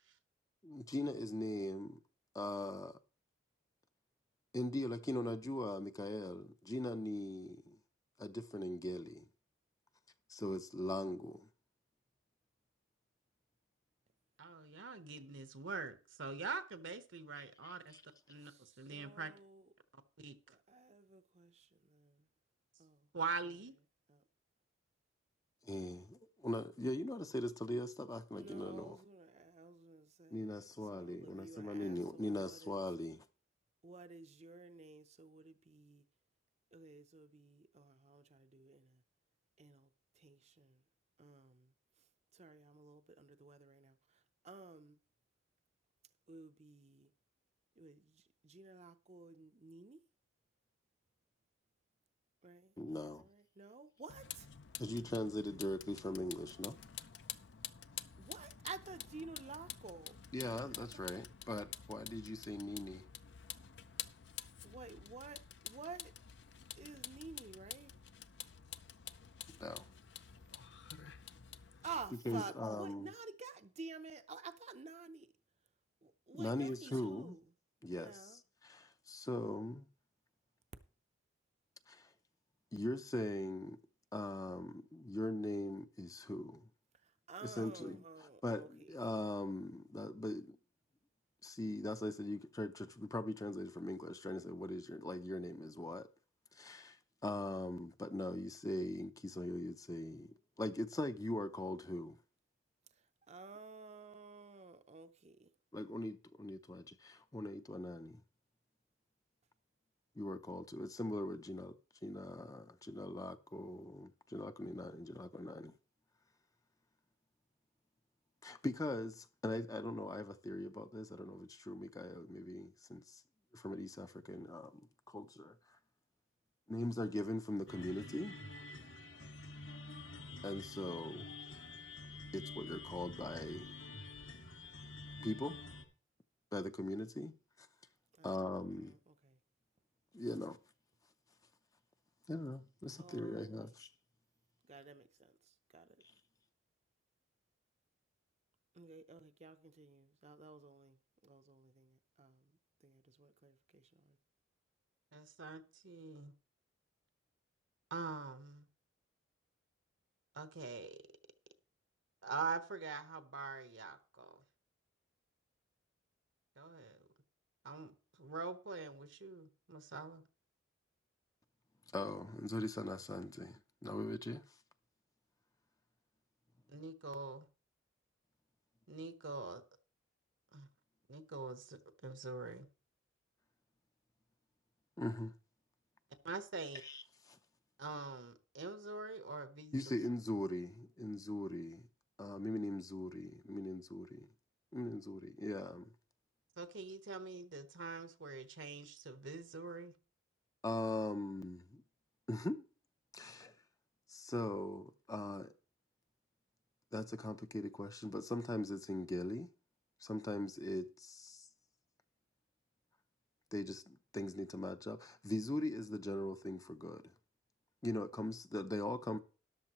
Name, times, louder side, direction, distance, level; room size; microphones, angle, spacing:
voice 1, 0.6-2.0 2.3-3.0 4.5-7.8 8.2-9.3 10.3-11.5 17.6-18.0 25.6-29.0 30.3-33.2 52.8-53.2 54.8-56.8 60.3-63.1 69.6-69.9 72.3-73.1 76.3-77.3 77.8-78.1 78.6-79.9 81.9-82.1 82.7-83.8 84.1-86.7 87.4-88.0 88.4-90.6 91.4-96.1 96.5-102.2 105.7-108.2 110.2-111.7 112.0-115.7 118.4-123.2 123.5-124.8 125.1-125.8 126.7-128.4 130.4-131.3 132.3-133.7 135.2-135.6 136.5-137.7 138.2-138.9 140.1-140.6 142.3-143.9 171.9-174.6 185.0-185.3 186.7-187.4 189.7-191.9 192.2-194.3 194.7-195.9 200.6-201.8 202.3-202.7 203.1-203.5 204.1-205.5 206.9-209.5 210.0-211.5 213.5-217.1 217.8-219.2, left 1 dB, 15° left, 0.5 m, -41 dB
voice 2, 14.4-18.0 18.3-19.3 20.2-20.4 23.1-23.7 155.1-156.3 157.9-158.7 160.3-161.0 162.2-164.4 166.6-167.0 167.6-170.2 176.7-177.5 178.9-179.6 180.5-180.7 181.1-182.7 186.2-186.8 187.8-189.8 196.6-199.9, right 4 dB, 70° right, 1.0 m, -44 dB
voice 3, 18.4-19.7 20.5-22.3 22.8-23.1 23.4-23.5 24.1-24.3 28.3-32.9 33.8-36.1 36.7-39.0 39.6-40.8 41.2-45.0 46.3-47.1 47.8-50.0 52.4-54.5 58.2-61.0 64.6-66.1 66.8-67.9 71.8-75.3 76.0-77.4 78.0-78.4 86.9-89.0 102.9-105.6 138.1-139.4 143.0-143.7 144.6-146.0 148.7-154.2, right 4 dB, 35° right, 0.6 m, -53 dB
Vehicle, 54.1-72.1, left 10 dB, 60° left, 0.6 m, -50 dB
sound 1, 127.7-135.8, left 3 dB, 75° left, 2.0 m, -49 dB
13.0 x 11.0 x 3.0 m
head